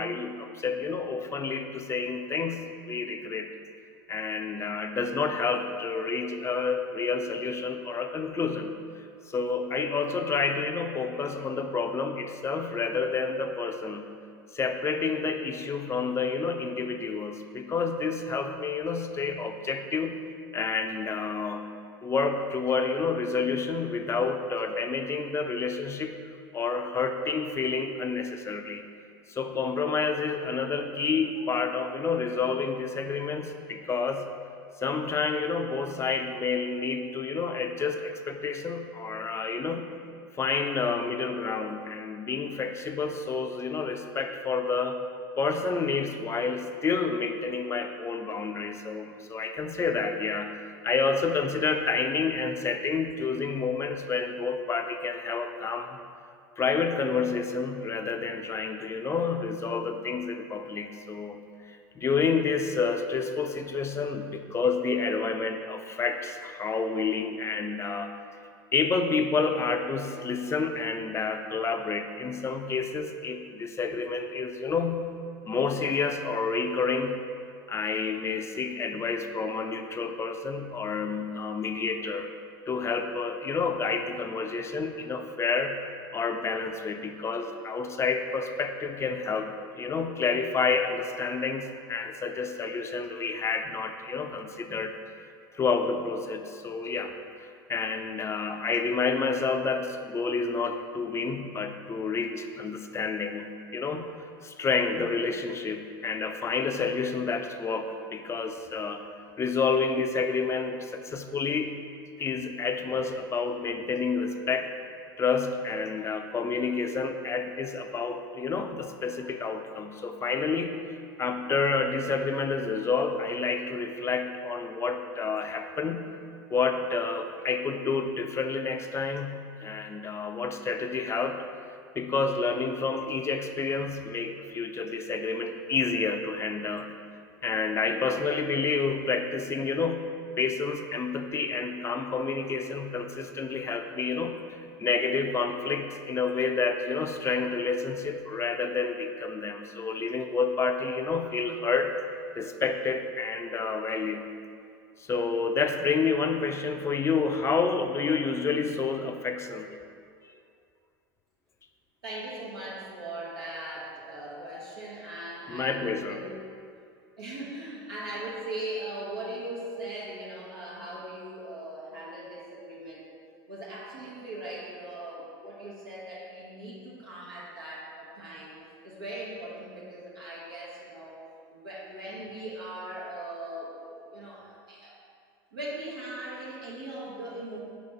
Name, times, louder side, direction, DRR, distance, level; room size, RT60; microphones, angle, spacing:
voice 1, 0.0-3.5 4.1-8.8 9.3-14.1 14.5-20.2 20.5-21.7 22.0-26.2 26.5-28.9 29.3-34.3 34.8-39.9 40.3-45.0 45.4-56.0 56.6-61.4 61.6-68.1 68.7-75.1 75.4-77.3 77.7-82.3 82.7-94.9 95.5-97.1 97.4-104.1 104.4-109.1 109.4-111.8 112.2-114.7 115.2-126.1 126.5-131.4 132.0-136.9 137.4-140.1 140.4-144.4 144.8-151.9 152.4-154.3 155.0-159.7 165.5-166.2, left 5 dB, 20° left, 6 dB, 0.5 m, -29 dB
voice 2, 162.0-166.4 167.2-173.0 173.5-181.2 181.5-185.0 185.5-187.6, right 1 dB, 85° right, -7 dB, 1.1 m, -39 dB
4.6 x 4.1 x 5.2 m, 2.3 s
hypercardioid pair, 75°, 12 cm